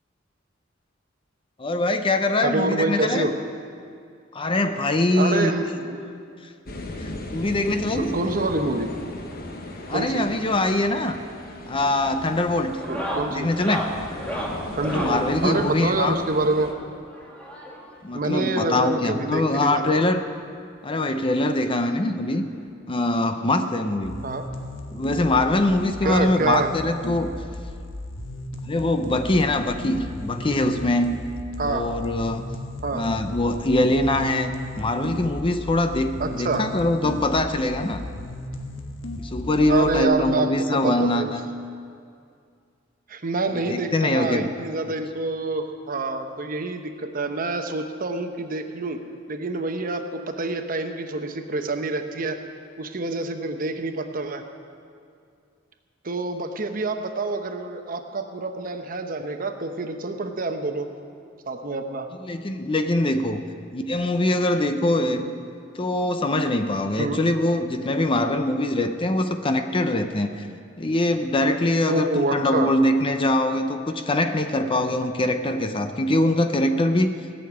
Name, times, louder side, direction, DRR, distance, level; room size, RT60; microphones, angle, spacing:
voice 1, 1.6-3.3 4.3-5.5 7.0-8.1 9.9-11.2 11.7-12.8 13.3-13.9 14.8-16.1 18.0-20.2 20.8-22.5 22.9-24.1 24.9-27.3 28.6-31.1 31.6-32.4 32.9-38.0 39.2-41.4 43.7-44.5 62.2-63.4 63.7-65.3 65.7-70.5 70.8-77.1, left 1 dB, 25° left, 8 dB, 0.6 m, -23 dB
voice 2, 2.4-3.3 5.1-6.0 7.9-8.9 9.9-10.3 12.9-13.5 14.8-16.7 18.1-20.0 24.2-24.5 26.0-26.7 31.6-31.9 32.8-33.1 36.2-36.7 39.7-41.3 43.1-49.0 49.3-52.4 52.8-54.4 56.0-60.9 61.5-62.1 65.2-65.3 67.0-67.2 71.9-72.7, right 2 dB, 45° right, 6 dB, 0.9 m, -27 dB
sound 1, 6.6-16.7, left 1 dB, 50° left, 1.2 m, -37 dB
sound 2, 11.2-11.5 11.8-12.2 12.7-15.3 16.6-18.0 19.0-19.1 19.3-19.4 19.9-20.0 21.3-21.4 22.7-22.8, equal, 5° left, 1.8 m, -33 dB
sound 3, 24.0-40.0, left 1 dB, 90° left, 1.4 m, -35 dB
17.5 x 6.7 x 8.6 m, 2.3 s
head